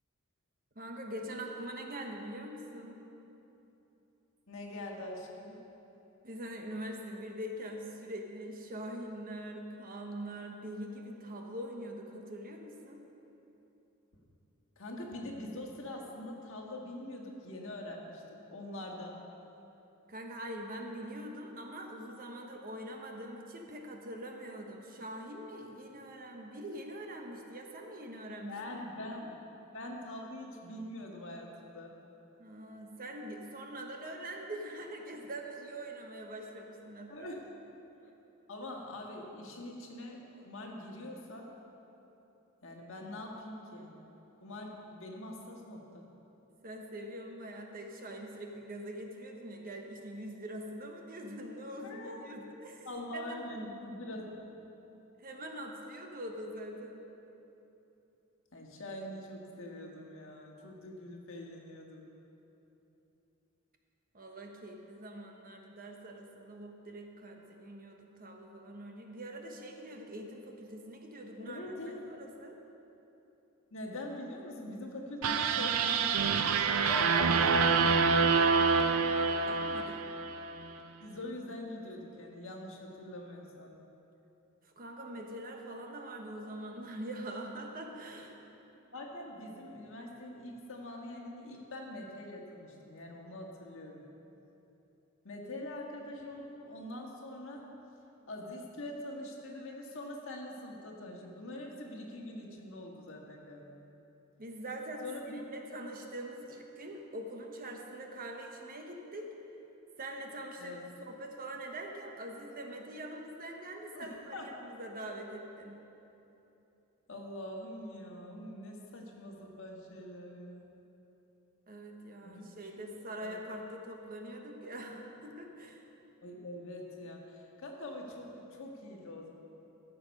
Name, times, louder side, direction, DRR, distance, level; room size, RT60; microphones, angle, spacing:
voice 1, 0.8-3.0 6.2-13.0 20.1-28.6 29.0-29.1 32.4-37.3 46.6-52.9 53.1-53.4 55.2-57.1 64.1-72.6 78.9-80.1 84.6-88.4 104.4-109.3 110.0-110.8 111.1-115.8 121.7-125.9, right 1 dB, 40° right, 2 dB, 1.0 m, -43 dB
voice 2, 4.5-5.6 14.8-18.2 18.5-19.2 28.5-29.4 29.7-32.0 37.1-37.4 38.5-41.5 42.6-44.0 44.4-46.1 51.8-52.3 52.8-54.6 58.5-62.1 71.4-72.2 73.7-76.5 76.8-78.2 81.0-83.8 88.9-94.0 95.2-97.7 98.3-103.8 105.0-105.4 110.6-110.9 113.9-114.5 117.1-120.7 122.2-122.4 122.7-122.8 123.2-123.3 126.2-129.3, left 1 dB, 65° left, -1 dB, 1.6 m, -44 dB
sound 1, 75.2-80.5, right 5 dB, 85° right, 0.6 m, -27 dB
14.0 x 6.9 x 5.3 m, 3.0 s
head